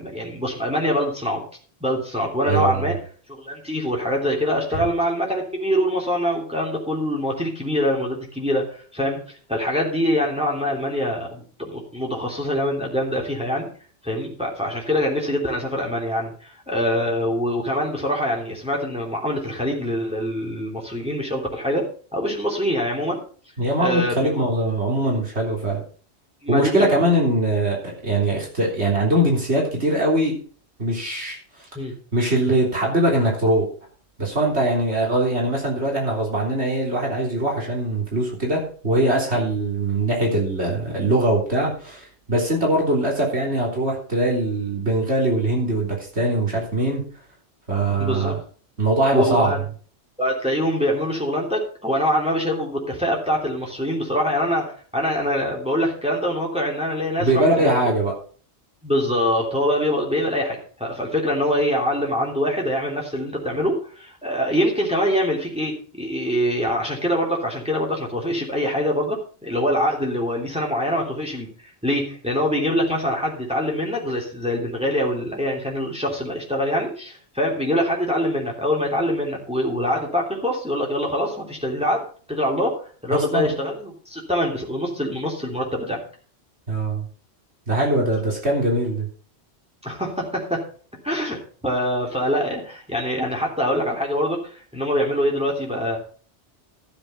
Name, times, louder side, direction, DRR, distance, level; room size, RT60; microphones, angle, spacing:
voice 1, 0.0-1.4 1.8-2.9 3.3-13.7 14.0-23.2 23.8-24.5 26.4-26.7 31.7-31.9 48.0-48.4 49.1-49.6 50.2-57.7 58.8-71.5 71.8-86.0 89.8-90.6 91.0-96.0, equal, 5° right, -2 dB, 3.1 m, -24 dB
voice 2, 2.4-2.9 4.7-4.8 23.6-25.8 26.5-30.4 30.8-31.4 32.1-33.7 34.2-47.1 47.7-48.4 48.8-49.5 57.2-58.1 83.1-83.5 86.7-87.1 87.7-89.1, right 1 dB, 70° right, -2 dB, 3.8 m, -22 dB
13.0 x 7.5 x 5.5 m, 0.42 s
omnidirectional pair, 1.1 m